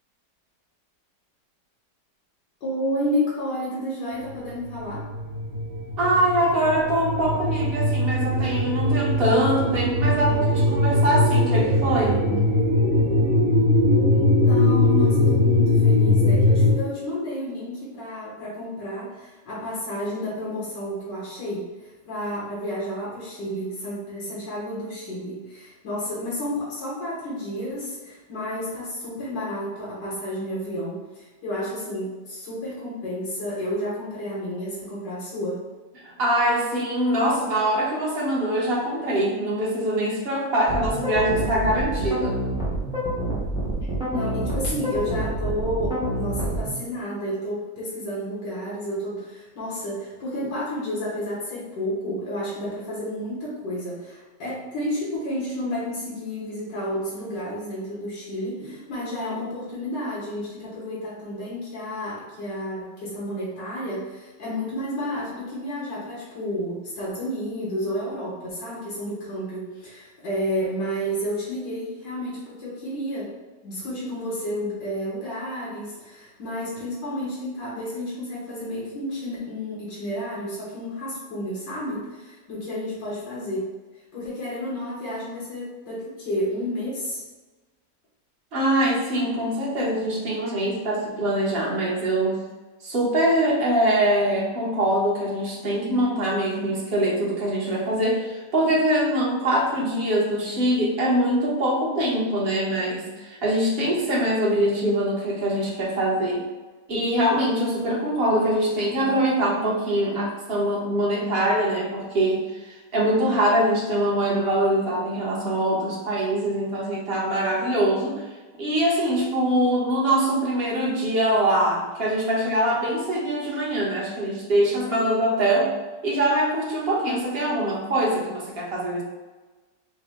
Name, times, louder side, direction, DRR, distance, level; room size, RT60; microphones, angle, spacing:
voice 1, 2.6-5.1 14.1-35.7 44.1-73.3 73.6-83.7 84.1-87.2, equal, 80° left, -7 dB, 1.9 m, -31 dB
sound 1, 4.8-16.8, left 2 dB, 80° right, 1.5 m, -20 dB
voice 2, 6.0-12.3 36.0-42.4 88.5-92.4 92.8-106.4 106.9-118.2 118.6-125.8 126.0-129.0, right 1 dB, 40° right, -4 dB, 1.2 m, -23 dB
sound 2, 40.7-46.7, equal, 5° right, 0.7 m, -27 dB
5.7 x 2.2 x 3.6 m, 1.2 s
omnidirectional pair, 1.9 m